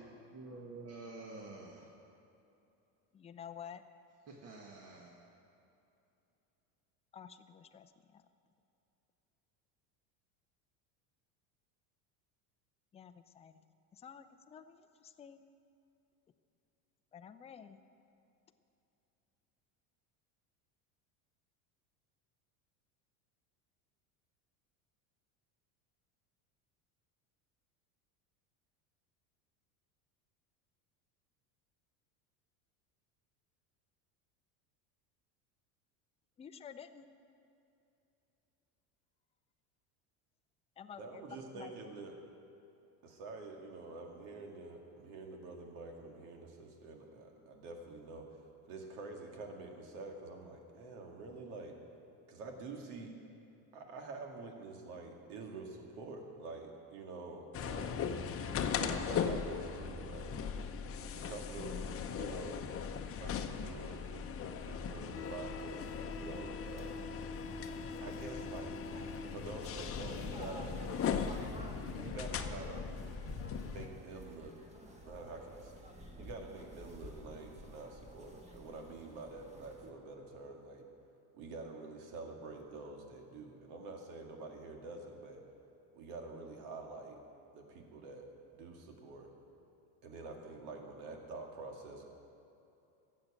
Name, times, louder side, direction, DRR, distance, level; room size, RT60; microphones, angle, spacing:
voice 1, 0.0-1.9 4.3-5.2, right 3 dB, 35° right, -1 dB, 1.6 m, -49 dB
voice 2, 3.1-3.8 7.1-8.2 12.9-13.6 13.9-15.5 17.1-17.8 36.4-37.0 40.8-41.2 41.5-41.9, left 8 dB, 15° left, 8 dB, 0.4 m, -51 dB
voice 3, 41.0-42.2 43.0-51.7 52.3-53.2 53.7-58.0 58.6-60.4 61.1-61.9 62.2-62.7 63.2-65.9 66.2-67.0 68.0-70.8 72.0-72.9 73.6-74.6 75.1-75.9 76.2-80.8 81.3-85.5 85.9-87.2 87.5-88.3 88.5-89.3 90.0-92.1, right 3 dB, 75° right, 2 dB, 2.1 m, -47 dB
sound 1, 57.5-73.9, left 6 dB, 30° left, 0.8 m, -39 dB
sound 2, 63.1-63.2 63.4-79.9, equal, 15° right, 1.5 m, -51 dB
13.5 x 7.8 x 7.3 m, 2.8 s
supercardioid pair, 110°, 44 cm